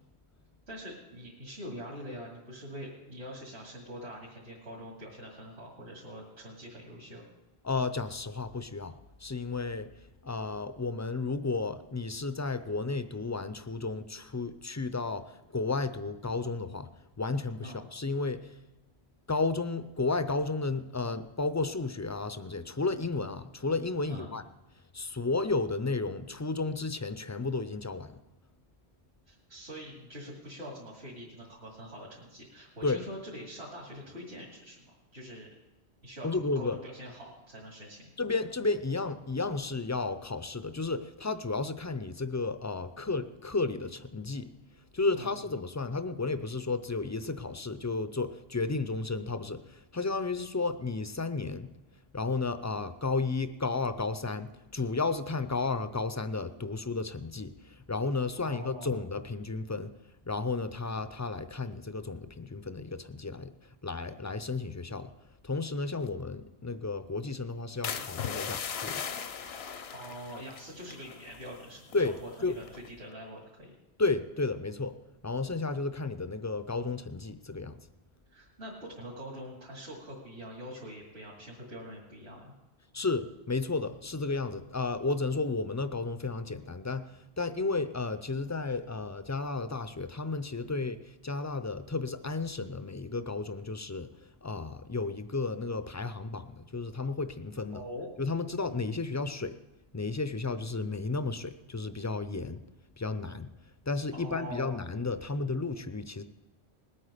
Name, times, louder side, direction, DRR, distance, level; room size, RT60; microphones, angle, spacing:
voice 1, 0.7-7.2 17.6-17.8 24.1-24.3 29.3-35.5 36.0-36.3 36.5-38.1 45.2-45.3 58.4-59.0 69.9-73.7 78.3-82.5 97.7-98.1 104.1-104.8, equal, 75° right, -4 dB, 2.8 m, -44 dB
voice 2, 7.6-9.9 10.2-16.9 17.2-18.5 19.3-24.4 24.9-28.1 32.8-33.0 36.2-36.8 38.2-44.5 44.9-51.7 52.1-59.9 60.3-63.5 63.8-65.1 65.4-69.0 71.9-72.2 72.4-72.6 74.0-75.0 75.2-77.8 82.9-97.8 98.2-99.6 99.9-102.6 103.0-103.5 103.9-106.2, left 3 dB, 30° left, 12 dB, 0.3 m, -33 dB
sound 1, 67.8-71.6 71.8-72.2 72.7-73.0, left 7 dB, 70° left, 1.0 m, -38 dB
20.0 x 8.6 x 5.0 m, 1.0 s
omnidirectional pair, 1.1 m